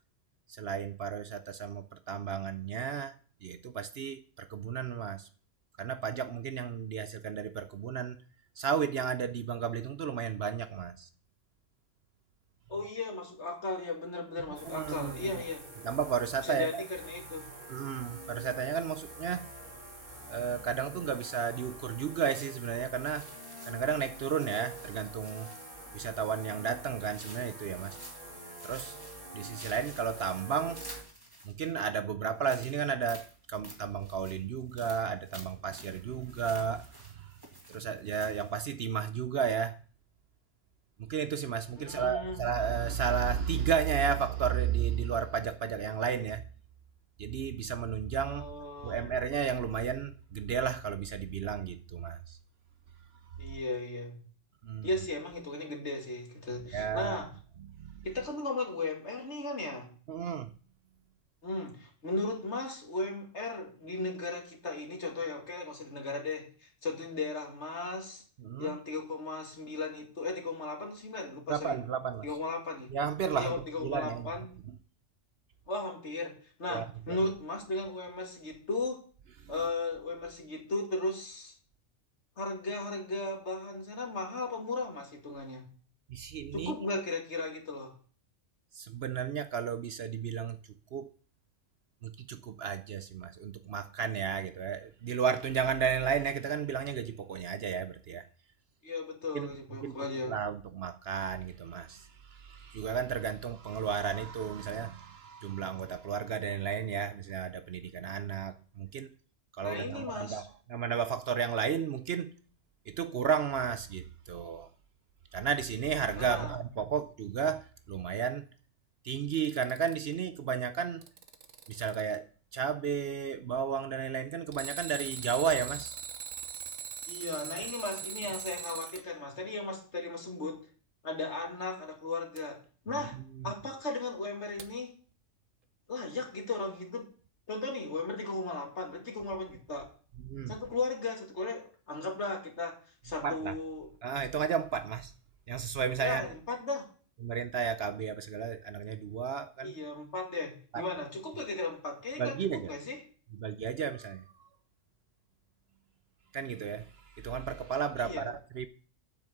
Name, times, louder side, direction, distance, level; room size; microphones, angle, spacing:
voice 1, 0.5-3.1 3.4-5.3 5.8-8.2 8.6-11.1 14.6-15.4 15.8-16.8 17.7-19.5 20.3-23.3 23.6-25.5 25.9-28.0 28.6-29.0 29.3-30.8 31.4-37.4 37.7-39.8 41.0-46.4 47.2-48.5 48.8-52.4 54.6-54.9 56.7-57.2 57.8-58.1 60.1-60.5 68.4-68.8 71.5-72.3 72.9-73.6 73.8-74.3 74.6-74.8 76.7-77.2 79.4-79.6 86.1-86.7 88.7-91.1 92.0-98.2 99.3-99.5 99.8-100.0 100.3-109.1 109.6-110.4 110.7-112.3 112.9-114.7 115.3-118.5 119.0-121.0 121.7-122.2 122.5-126.0 132.9-133.5 140.2-140.6 143.2-143.5 144.0-145.1 145.5-146.3 147.2-149.7 150.7-150.8 152.2-152.7 153.3-154.2 156.3-158.7, right 7 dB, 60° right, 0.8 m, -33 dB
voice 2, 12.7-15.6 16.4-17.4 41.8-42.4 48.3-49.1 53.4-54.2 54.8-57.3 58.0-59.9 61.4-68.2 68.6-71.8 72.2-72.9 73.4-74.5 75.7-76.3 76.6-79.0 79.5-81.5 82.4-85.7 86.5-87.9 98.8-100.4 109.6-110.4 116.2-116.6 127.1-130.6 131.0-132.6 132.9-133.2 133.4-134.9 135.9-137.1 137.5-139.9 140.5-142.8 143.0-143.9 146.0-146.8 149.6-153.0 158.0-158.3, left 2 dB, 60° left, 2.5 m, -36 dB
sound 1, 14.5-31.0, right 1 dB, 45° right, 2.8 m, -47 dB
sound 2, 22.2-26.4 26.9-28.3 28.6-31.9 32.3-38.5, right 1 dB, 15° right, 2.3 m, -52 dB
Alarm, 119.2-120.1 120.8-122.2 124.5-129.0 132.4-132.5 134.6-134.7, right 8 dB, 90° right, 1.3 m, -41 dB
8.3 x 6.3 x 7.8 m
omnidirectional pair, 1.3 m